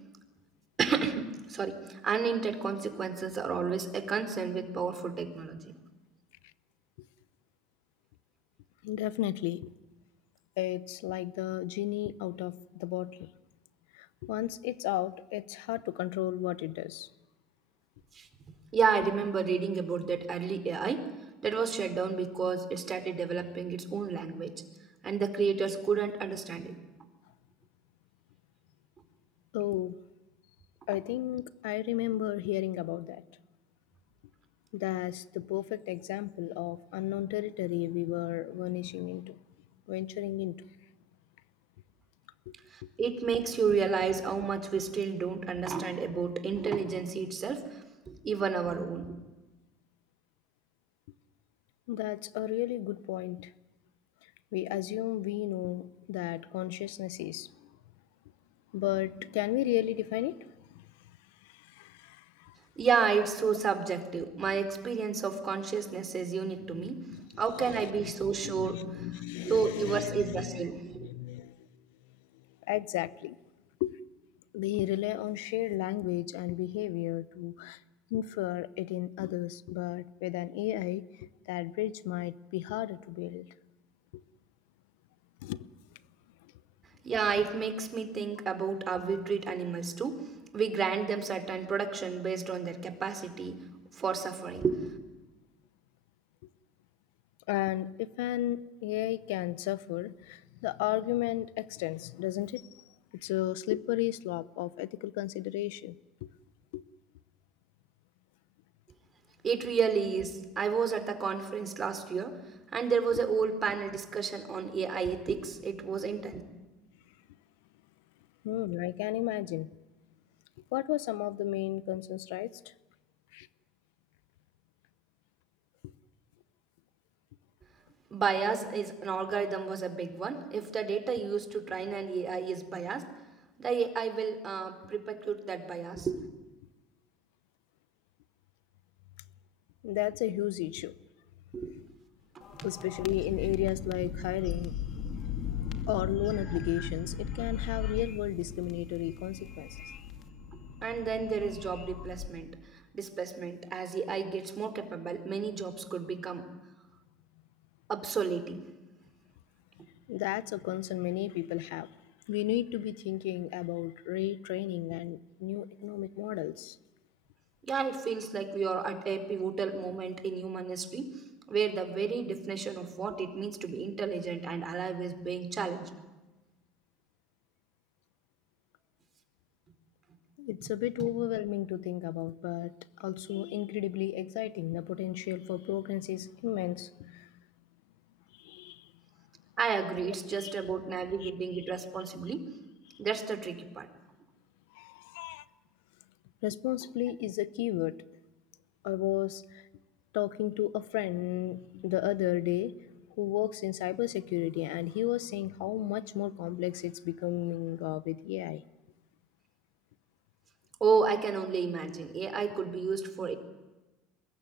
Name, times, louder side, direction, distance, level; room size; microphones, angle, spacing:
voice 1, 0.8-5.7 18.1-18.3 18.7-21.0 21.4-24.5 25.0-26.7 42.7-49.1 62.8-67.0 67.4-69.1 69.4-71.1 87.0-90.2 90.5-93.6 93.9-94.9 109.4-112.4 112.7-116.4 128.1-133.1 133.6-136.2 141.5-141.7 150.8-152.5 152.9-156.4 157.9-158.6 167.7-171.1 171.5-175.9 181.0-181.1 189.6-192.4 193.0-193.9 210.8-213.4, right 5 dB, 35° right, 4.4 m, -31 dB
voice 2, 8.8-9.7 10.6-13.3 13.9-17.1 29.5-29.9 30.9-33.2 34.7-39.4 39.9-40.6 42.5-42.6 42.8-42.9 51.9-53.5 54.5-57.5 58.7-60.8 61.4-62.6 66.6-67.4 67.8-68.1 68.4-70.7 71.0-71.7 72.7-73.4 73.8-74.0 74.5-77.8 78.1-83.5 84.1-84.2 85.4-85.7 97.5-102.8 103.1-105.9 106.2-106.3 106.7-106.8 118.4-119.7 120.7-122.7 123.3-123.5 139.8-140.9 142.6-144.7 145.9-149.7 160.1-161.9 162.3-166.8 180.4-182.7 183.0-187.3 188.3-188.9 190.3-190.5 191.2-191.3 194.7-195.4 196.4-198.0 198.8-199.7 200.1-202.8 203.2-208.6, left 16 dB, 85° left, 0.8 m, -33 dB
sound 1, 142.4-152.3, left 7 dB, 55° left, 2.4 m, -38 dB
23.5 x 21.0 x 9.4 m
supercardioid pair, 90°, 0 cm